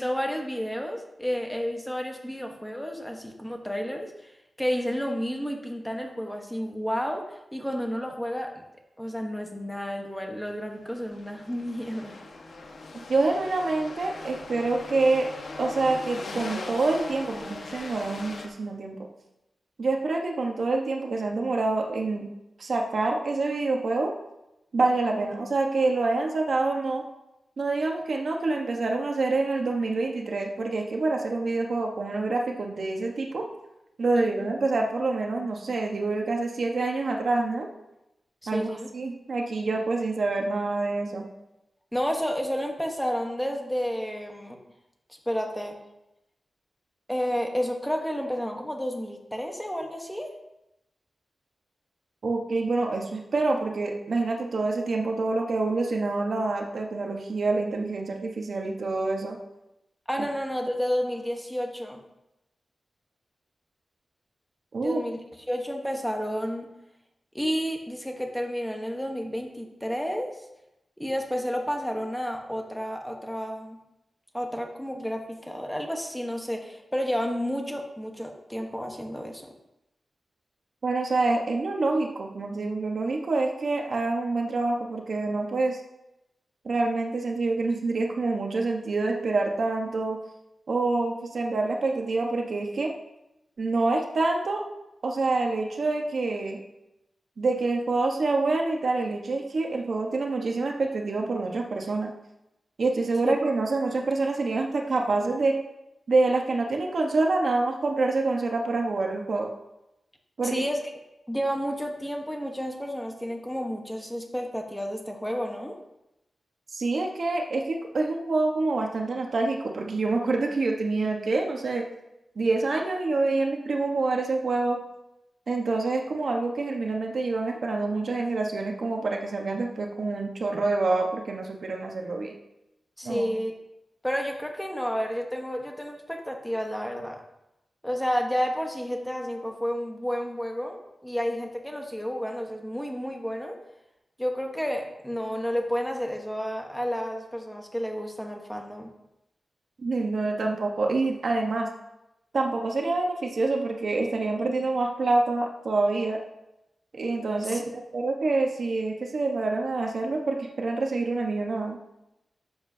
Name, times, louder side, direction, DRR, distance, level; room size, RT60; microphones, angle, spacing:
voice 1, 0.0-4.3 4.6-8.6 9.0-12.2 25.2-25.3 34.2-34.5 38.4-38.9 41.9-44.6 45.1-45.8 47.1-50.3 60.1-62.0 64.8-65.2 65.5-66.7 67.3-70.4 71.0-73.8 74.3-79.5 103.2-103.3 110.4-110.8 111.3-115.8 133.0-133.5 134.0-137.2 137.8-143.6 144.2-148.9 157.4-157.6, equal, 5° left, 2 dB, 1.1 m, -31 dB
sound 1, 10.9-18.5, left 3 dB, 75° left, 1.1 m, -39 dB
voice 2, 13.1-15.3 15.6-19.0 19.8-22.3 22.6-24.1 24.7-27.0 27.6-33.5 34.0-37.7 38.5-41.3 52.2-59.4 60.2-60.3 64.7-65.0 80.8-85.8 86.6-90.2 90.7-92.9 93.6-94.6 95.0-96.6 97.4-102.1 102.8-105.6 106.1-109.5 110.4-110.6 116.7-121.9 122.4-124.8 125.5-132.3 133.0-133.3 149.8-151.7 152.3-156.2 156.9-161.8, right 3 dB, 55° right, 2 dB, 1.1 m, -26 dB
13.0 x 7.4 x 2.7 m, 0.90 s
wide cardioid pair, 140°, 0 cm